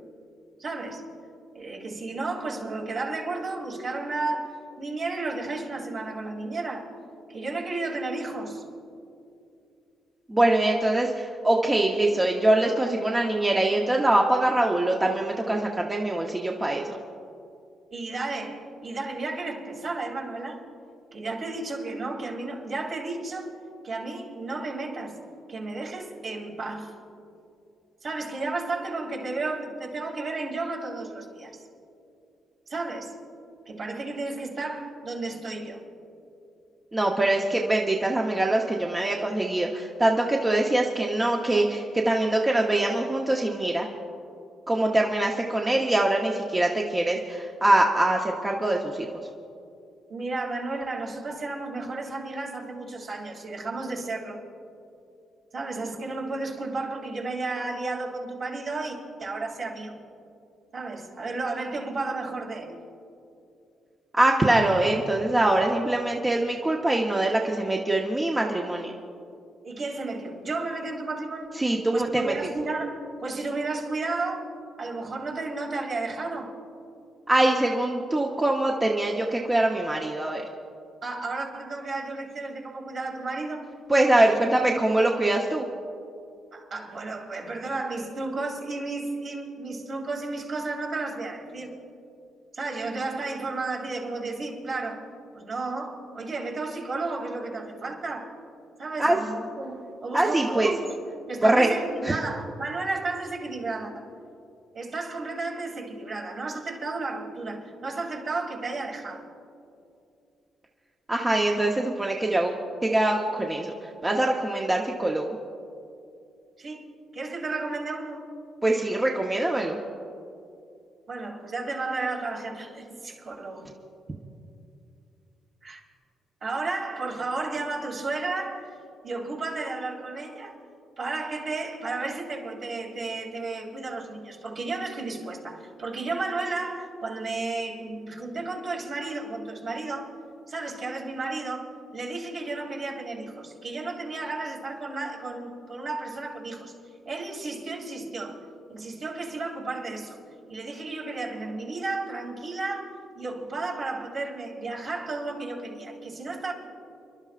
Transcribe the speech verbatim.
¿sabes? Eh, que si no, pues quedar de acuerdo, buscar una niñera y los dejáis una semana con la niñera. Que yo no he querido tener hijos. Bueno, y entonces, ok, listo, yo les consigo una niñera y entonces la va a pagar Raúl, o también me toca sacar de mi bolsillo para eso. Y dale, y dale, mira que eres pesada, ¿eh, Manuela? Que ya te he dicho que no, que a mí no, ya te he dicho que a mí no me metas, que me dejes en paz. Sabes que ya bastante con que te veo, te tengo que ver en yoga todos los días. ¿Sabes? Que parece que tienes que estar donde estoy yo. No, pero es que benditas amigas las que yo me había conseguido. Tanto que tú decías que no, que, que tan lindo que nos veíamos juntos y mira cómo terminaste con él y ahora ni siquiera te quieres a, a hacer cargo de sus hijos. Mira, Manuela, nosotras éramos mejores amigas hace muchos años y dejamos de serlo. ¿Sabes? Es que no me puedes culpar porque yo me haya liado con tu marido y ahora sea mío. ¿Sabes? Haberlo, haberte ocupado mejor de él. Ah, claro, entonces ahora simplemente es mi culpa y no de la que se metió en mi matrimonio. ¿Y quién se metió? ¿Yo me metí en tu matrimonio? Sí, tú pues te metiste. Pues si lo hubieras cuidado, a lo mejor no te, no te habría dejado. Ay, según tú, ¿cómo tenía yo que cuidar a mi marido? A ver. Ah, ahora te tengo que dar yo lecciones de cómo cuidar a tu marido. Pues a ver, cuéntame cómo lo cuidas tú. Ah, bueno, pues perdona, mis trucos y mis, y mis trucos y mis cosas no te las voy a decir. ¿Sabes? Yo no te voy a estar informada a ti de cómo decir, claro. Pues no. Oye, vete a un psicólogo, que es lo que te hace falta. ¿Sabes? Así ah, pues. Estás desequilibrada. Manuela, estás desequilibrada. Estás completamente desequilibrada. No has aceptado la ruptura. No has aceptado que te haya dejado. Ajá, y entonces se supone que yo hago, ¿qué hago con eso? ¿Me vas a recomendar psicólogo? Sí. ¿Quieres que te recomiende uno? Pues sí, recomiéndamelo. Bueno, pues ya te mandaré la tarjeta del psicólogo. Ahora, por favor, llama a tu suegra y ocúpate de hablar con ella para, que te, para ver si te, te, te, te cuida a los niños. Porque yo no estoy dispuesta. Porque yo, Manuela, cuando me junté con tu exmarido, con tu exmarido, sabes que ahora es mi marido, le dije que yo no quería tener hijos, que yo no tenía ganas de estar con, la, con, con una persona con hijos. Él insistió, insistió, insistió que se iba a ocupar de eso. Y le dije que yo quería tener mi vida tranquila y ocupada para poderme viajar todo lo que yo quería. Y que si no estaba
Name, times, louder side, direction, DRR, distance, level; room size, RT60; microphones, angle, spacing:
voice 1, 0.6-1.0 1.5-6.9 7.3-8.7 17.9-20.6 21.1-23.5 23.8-25.2 25.5-26.9 28.0-31.7 32.7-33.2 33.7-35.8 50.1-54.4 55.5-59.9 60.7-62.8 69.6-71.6 71.9-74.5 74.8-76.5 81.0-83.7 84.3-84.7 86.5-91.8 92.5-95.1 95.3-98.3 98.8-100.8 101.3-104.1 104.7-109.2 116.6-116.8 117.1-118.2 121.1-123.7 125.6-125.8 126.4-128.8 129.0-130.6 131.0-140.1 140.5-146.7 147.0-148.4 148.7-150.2 150.5-156.5, right 3 dB, 50° right, -1 dB, 2.7 m, -33 dB
voice 2, 10.3-16.9 36.9-43.9 44.7-49.3 64.1-68.9 71.5-72.3 77.3-80.5 83.9-85.7 99.0-99.2 100.1-100.7 101.4-101.7 102.0-102.2 111.1-112.5 112.8-115.4 118.6-119.8, right 1 dB, 20° right, 0 dB, 0.9 m, -23 dB
30.0 x 12.0 x 2.5 m, 2.5 s
cardioid pair, 90°, 0 cm